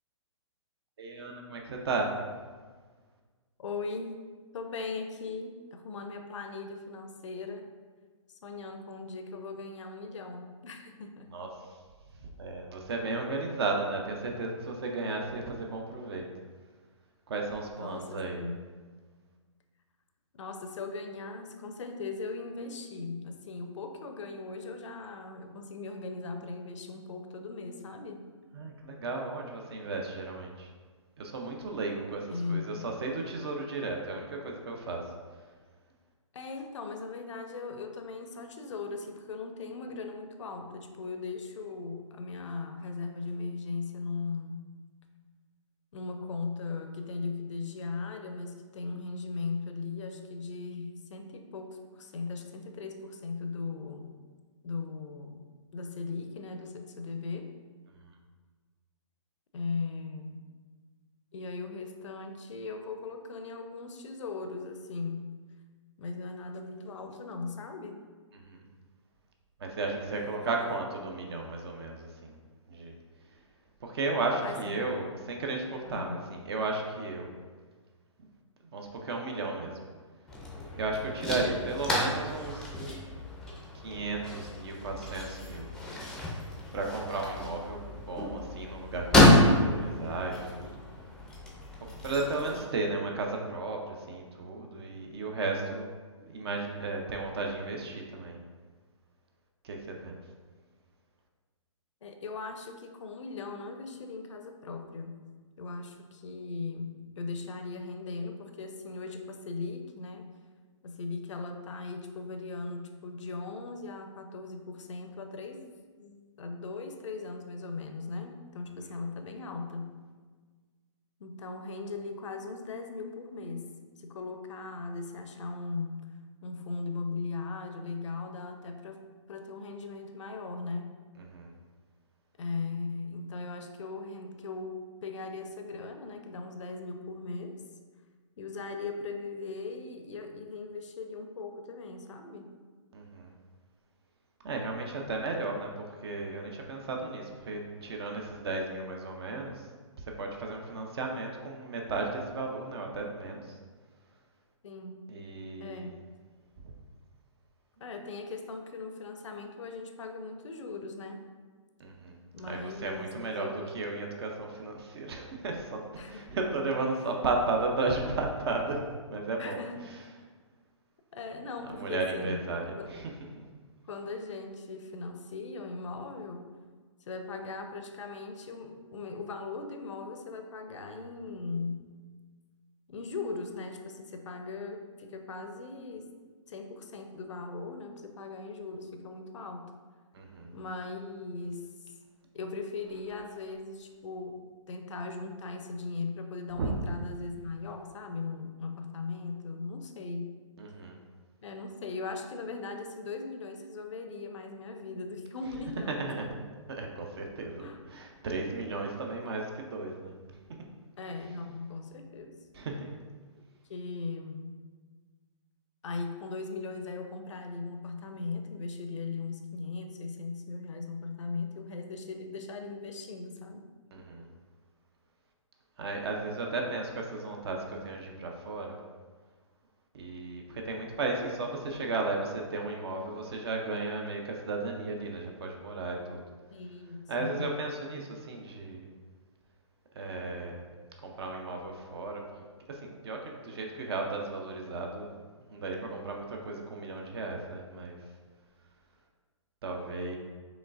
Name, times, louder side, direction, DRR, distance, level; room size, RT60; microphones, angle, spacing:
voice 1, 1.0-2.1 11.3-11.5 12.4-16.2 17.3-18.5 28.5-30.7 31.2-35.0 68.5-68.6 69.6-72.3 72.7-72.9 73.8-77.3 78.2-78.3 78.7-79.7 80.7-82.7 83.8-85.7 86.7-90.7 92.0-95.9 96.2-98.4 99.6-100.2 131.3-131.5 142.9-143.3 144.4-149.5 150.2-153.4 155.1-155.9 156.6-156.7 161.8-162.2 162.5-165.8 166.1-168.8 169.1-169.6 171.7-172.6 172.9-173.0 190.1-190.5 196.6-196.8 200.6-201.0 206.0-206.3 206.7-210.2 212.5-212.9 223.9-224.3 225.8-228.8 229.9-236.2 237.1-238.9 240.0-240.6 241.0-242.2 242.7-245.1 245.5-248.0 249.6-250.2, right 3 dB, 50° right, 2 dB, 0.6 m, -34 dB
voice 2, 3.6-4.2 4.5-7.7 8.4-11.3 17.8-18.7 20.3-28.2 32.3-32.8 36.3-44.6 45.9-54.2 54.6-55.5 55.7-57.6 59.5-60.4 61.3-65.4 66.0-68.0 70.0-70.6 74.4-74.9 75.8-76.2 102.0-105.3 105.6-110.3 110.8-115.7 116.0-119.9 121.2-126.1 126.4-129.0 129.3-130.9 132.4-137.6 138.4-142.5 154.6-155.0 155.6-156.0 157.8-161.2 162.3-163.8 166.0-166.4 169.4-169.9 171.1-172.4 172.7-173.0 173.9-176.5 177.1-181.9 182.9-186.1 186.5-189.7 190.5-191.7 192.3-194.4 194.7-200.3 201.4-206.4 207.6-207.9 211.0-212.4 213.7-214.6 215.8-223.6 236.5-237.5, left 4 dB, 65° left, 6 dB, 0.5 m, -38 dB
sound 1, 80.3-92.6, left 1 dB, 5° left, 0.5 m, -29 dB
5.0 x 3.1 x 2.5 m, 1.5 s
hypercardioid pair, 135°, 17 cm